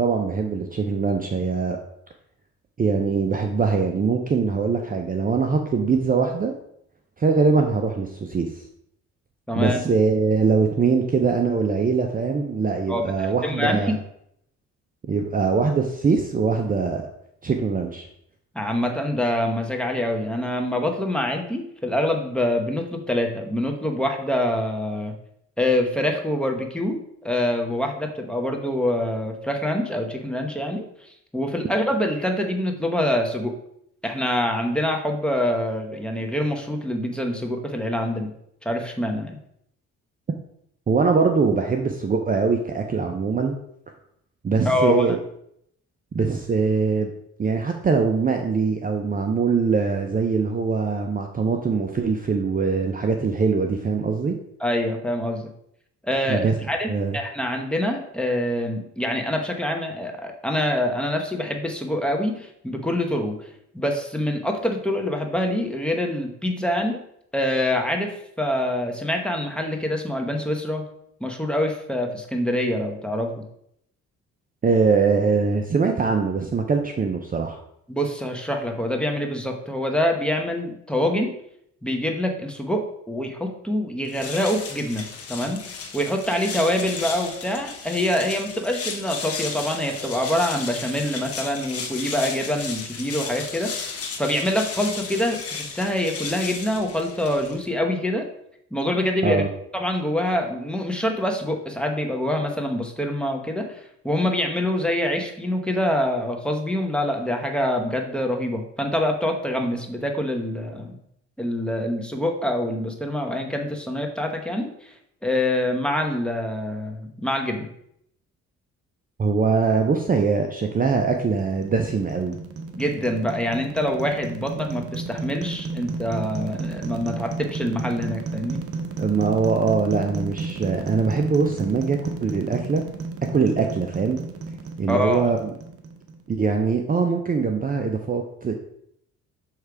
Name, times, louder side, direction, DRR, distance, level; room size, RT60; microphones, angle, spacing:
voice 1, 0.0-1.8 2.8-6.5 7.2-8.6 9.5-14.0 15.1-17.0 17.4-18.1 40.9-43.5 44.4-45.2 46.1-47.1 47.4-54.4 56.3-56.6 56.9-57.2 74.6-77.6 99.2-99.5 119.2-122.4 129.0-132.8 133.3-134.2 134.8-135.5 136.3-138.5, right 5 dB, 30° right, 4 dB, 0.6 m, -22 dB
voice 2, 9.5-9.8 12.9-13.9 18.5-25.1 25.6-33.5 34.0-38.3 38.6-39.4 44.6-45.1 54.6-55.5 56.0-63.5 63.7-67.0 67.3-70.8 71.2-73.4 77.9-81.3 81.8-85.6 85.9-93.9 94.2-98.3 98.7-99.4 99.7-110.9 111.4-114.9 115.2-117.7 122.7-128.6 134.9-135.3, left 1 dB, 5° left, 2 dB, 1.0 m, -25 dB
sound 1, 84.0-97.7, left 5 dB, 50° left, 1.1 m, -34 dB
sound 2, 121.1-136.3, right 4 dB, 50° right, 0.9 m, -33 dB
6.5 x 3.3 x 4.7 m, 0.73 s
cardioid pair, 90°, 30 cm